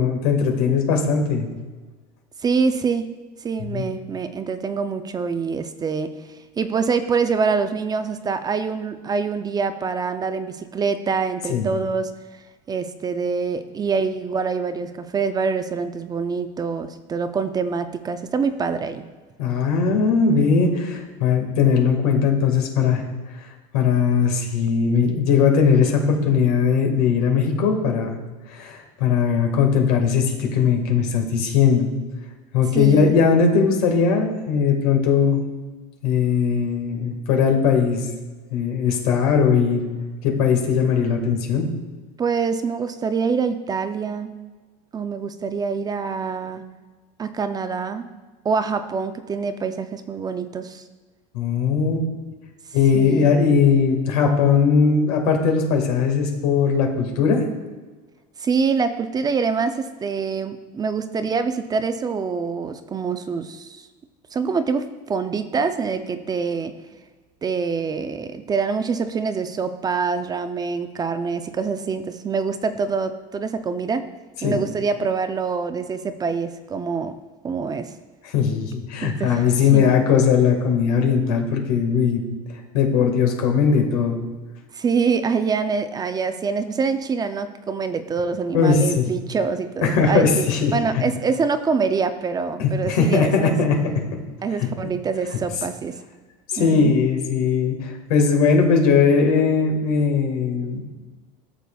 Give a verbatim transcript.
Te entretienes bastante. Sí, sí, sí, me, me entretengo mucho y este, y pues ahí puedes llevar a los niños, hasta hay un, hay un día para andar en bicicleta entre Sí. todos, este, de, y hay, igual hay varios cafés, varios restaurantes bonitos, y todo con temáticas, está muy padre ahí. Ah, ve, voy a tenerlo en cuenta entonces para, para si me- llego a tener esa oportunidad de, de ir a México para, para contemplar ese sitio que me, que me estás diciendo. Ok, ¿y a, y a Sí. dónde te gustaría eh, de pronto eh, fuera del país eh, estar o ir? ¿Qué país te llamaría la atención? Pues me gustaría ir a Italia o me gustaría ir a, a Canadá o a Japón, que tiene paisajes muy bonitos. Oh, y, Sí. y Japón, aparte de los paisajes, es por la cultura. Sí, la cultura y además este me gustaría visitar esos como sus son como tipo fonditas en el que te te, te dan muchas opciones de sopas, ramen, carnes y cosas así. Entonces me gusta todo toda esa comida y me Sí. gustaría probarlo desde ese país como como es. Y a mí Entonces, sí me da sí. cosa la comida oriental porque, uy, de por Dios comen de todo. Sí, allá, en e- allá sí, en especial en China, ¿no? Que comen de todos los Uy, animales, sí. bichos y todo eso. Uy, Ay, sí. Bueno, es, sí. eso no comería, pero, pero sí a esas, a esas formitas de sopas y eso. Ujú. Sí, sí. Pues bueno, pues yo he,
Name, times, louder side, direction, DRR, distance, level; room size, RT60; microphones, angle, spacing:
voice 1, 0.0-1.5 3.6-3.9 11.5-11.7 19.4-23.0 23.7-28.2 28.5-31.9 32.5-35.4 36.0-38.1 38.5-39.9 40.2-41.7 51.3-52.0 52.7-57.4 74.4-74.6 78.2-82.2 82.7-84.2 88.5-89.0 89.8-91.0 92.6-93.8 94.6-94.7 96.5-100.8, left 6 dB, 85° left, 2 dB, 1.8 m, -19 dB
voice 2, 2.4-3.1 3.4-6.1 6.6-12.4 12.7-19.1 32.7-33.2 42.2-44.4 44.9-46.6 47.2-48.1 48.4-50.8 52.9-53.3 58.4-63.9 64.3-66.7 67.4-74.1 74.4-77.2 77.4-78.0 79.0-79.9 84.7-90.4 90.7-93.6 94.4-96.0 96.6-97.0, right 5 dB, 20° right, 10 dB, 0.4 m, -25 dB
13.5 x 6.8 x 2.3 m, 1.4 s
supercardioid pair, 125°, 19 cm